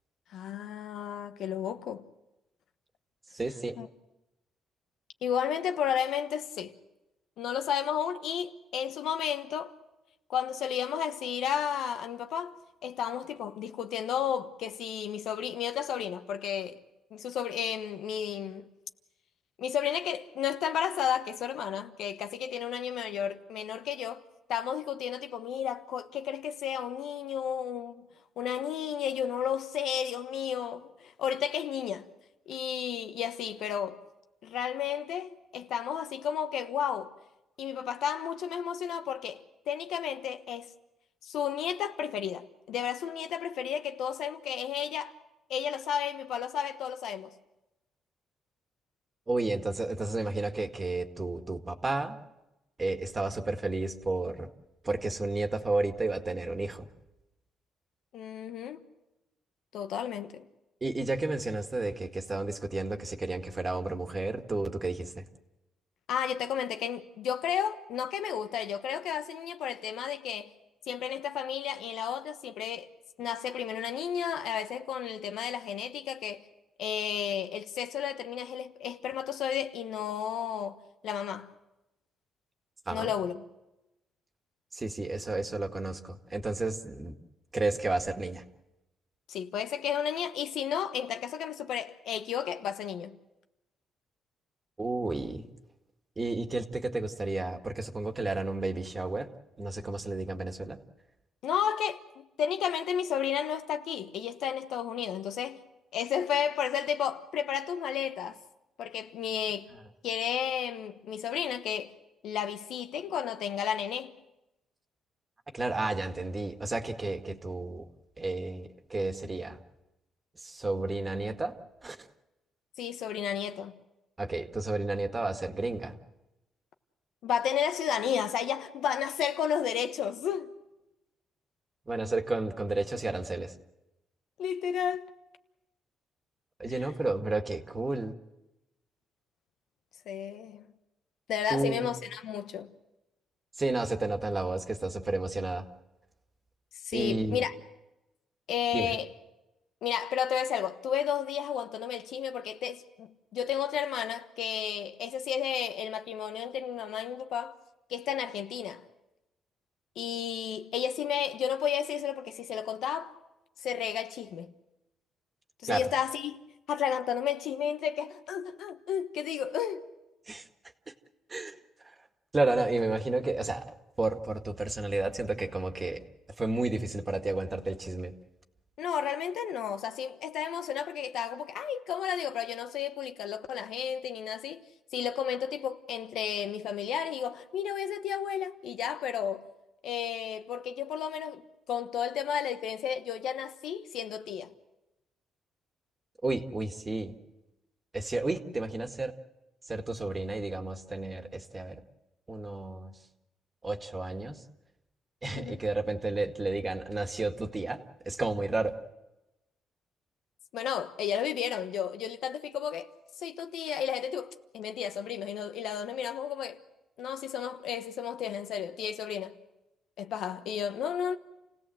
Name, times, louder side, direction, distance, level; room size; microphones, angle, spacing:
voice 1, 0.3-2.1 3.8-3.9 5.2-6.7 7.4-9.8 10.3-12.6 12.8-16.8 17.1-18.7 19.6-24.2 24.5-28.1 28.4-32.1 32.5-34.0 34.4-37.1 37.6-40.7 41.2-45.1 45.5-47.3 58.1-58.8 59.7-60.4 66.1-70.5 70.9-72.9 73.2-76.4 76.8-80.8 81.0-81.5 82.9-83.4 89.3-93.2 101.4-105.6 105.9-108.4 108.8-109.7 110.0-111.9 112.2-114.1 122.8-123.7 127.2-130.5 134.4-135.1 136.8-136.9 140.1-140.6 141.3-142.7 146.8-147.5 148.5-149.1 149.8-157.6 157.9-158.8 160.0-163.1 163.6-164.5 165.6-166.4 166.7-169.9 178.8-184.6 184.9-189.5 189.8-194.5 205.4-205.6 210.5-212.9 213.2-216.6 217.0-219.4 220.0-221.2, left 8 dB, 80° left, 1.2 m, -32 dB
voice 2, 3.3-3.8 49.3-52.2 52.8-54.5 54.8-56.9 60.8-65.3 82.9-83.1 84.7-87.1 87.5-88.4 94.8-95.5 96.2-99.3 99.6-100.8 115.5-117.9 118.2-119.6 120.4-121.6 121.8-122.1 124.2-126.0 131.9-133.5 136.6-138.1 141.5-141.9 143.6-145.7 146.9-147.4 148.7-148.9 165.7-165.9 170.3-170.5 170.9-171.0 171.3-171.6 171.8-171.9 172.3-173.7 174.0-176.0 176.4-178.2 196.2-197.2 197.9-199.1 199.6-201.8 202.3-202.9 203.6-204.4 205.2-208.8, right 2 dB, 25° right, 1.9 m, -32 dB
28.5 x 17.0 x 7.8 m
cardioid pair, 90°, 0 cm